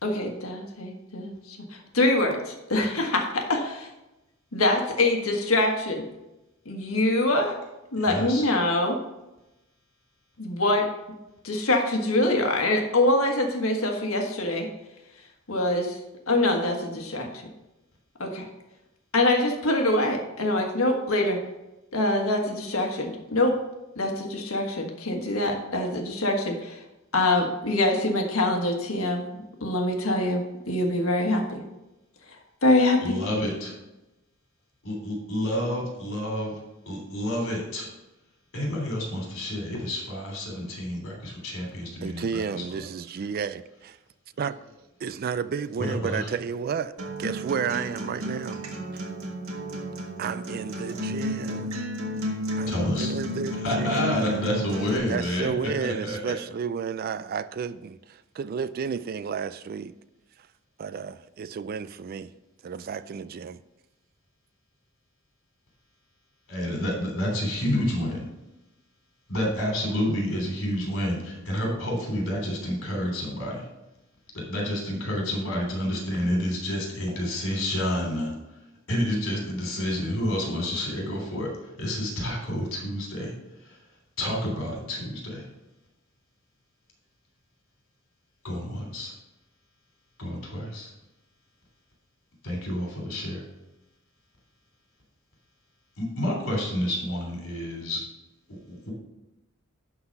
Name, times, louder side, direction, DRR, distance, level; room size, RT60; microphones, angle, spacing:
voice 1, 0.0-3.9 4.5-6.0 6.6-7.6 7.9-9.0 10.4-10.9 11.4-14.7 15.5-16.0 16.3-17.4 18.2-18.4 19.1-21.4 21.9-23.5 24.0-26.8 27.1-29.2 29.6-31.6 32.6-33.2, left 2 dB, 85° left, 2 dB, 1.5 m, -24 dB
voice 2, 8.0-8.5 33.0-33.7 34.8-36.5 36.8-37.9 38.5-42.9 45.8-46.3 52.7-53.1 53.5-55.5 55.8-56.4 66.5-68.2 69.3-73.6 74.3-78.3 78.9-83.3 83.6-83.8 84.2-85.4 88.4-89.1 90.2-90.9 92.4-93.4 96.0-98.0 98.5-98.9, equal, 70° left, -1 dB, 3.3 m, -29 dB
voice 3, 42.0-44.0 44.4-44.6 45.0-46.9 47.2-48.6 48.9-49.0 50.2-51.8 52.6-54.6 55.1-59.9 60.8-62.3 62.6-63.6, right 6 dB, 45° right, 14 dB, 0.3 m, -32 dB
Acoustic guitar, 47.0-55.0, equal, 85° right, 1.7 m, -32 dB
11.5 x 4.0 x 5.3 m, 0.98 s
head